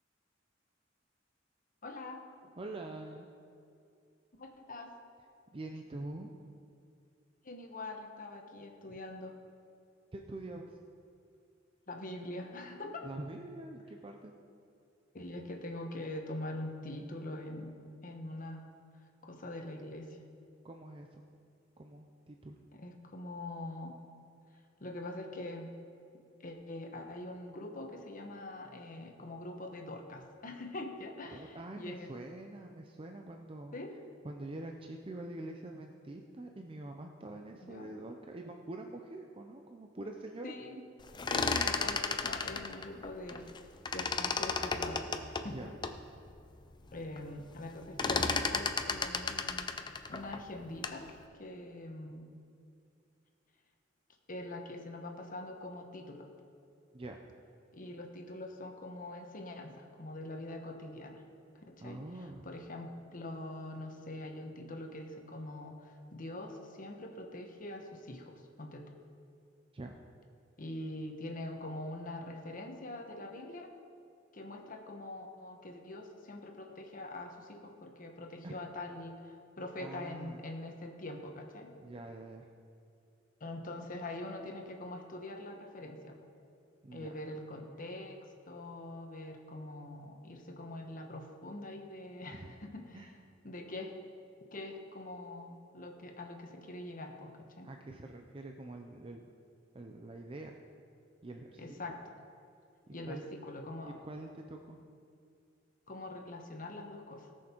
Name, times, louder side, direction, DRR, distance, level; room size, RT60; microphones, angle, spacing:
voice 1, 1.8-2.2 4.4-4.9 7.4-9.4 11.9-13.1 15.1-17.7 18.0-18.6 19.2-20.2 22.7-23.9 24.8-25.7 26.4-32.2 33.7-33.9 37.6-37.9 40.4-40.8 41.3-43.5 43.9-45.6 46.9-49.7 50.1-51.1 51.4-52.2 54.3-56.3 57.7-61.2 61.5-68.8 70.6-73.7 74.3-81.7 83.4-86.2 86.9-93.1 93.4-93.9 94.5-97.7 101.6-102.1 102.9-104.0 105.9-107.3, left 1 dB, 45° left, 3 dB, 1.2 m, -44 dB
voice 2, 2.6-3.3 5.5-6.3 8.9-9.0 10.1-10.8 13.0-14.3 20.6-21.2 21.8-22.6 31.3-33.8 34.2-40.5 45.4-45.7 56.9-57.2 61.8-62.5 69.7-70.0 78.4-78.6 79.8-80.4 81.8-82.5 86.8-87.1 92.3-92.6 92.9-93.1 97.6-99.2 99.7-100.6 101.2-101.8 102.9-103.2 103.8-104.8, right 2 dB, 30° right, 3 dB, 0.6 m, -45 dB
sound 1, 41.0-43.6 43.8-46.0 46.5-46.6 46.8-47.3 47.5-51.1, left 4 dB, 25° left, 0.5 m, -33 dB
18.0 x 6.4 x 4.5 m, 2.5 s
head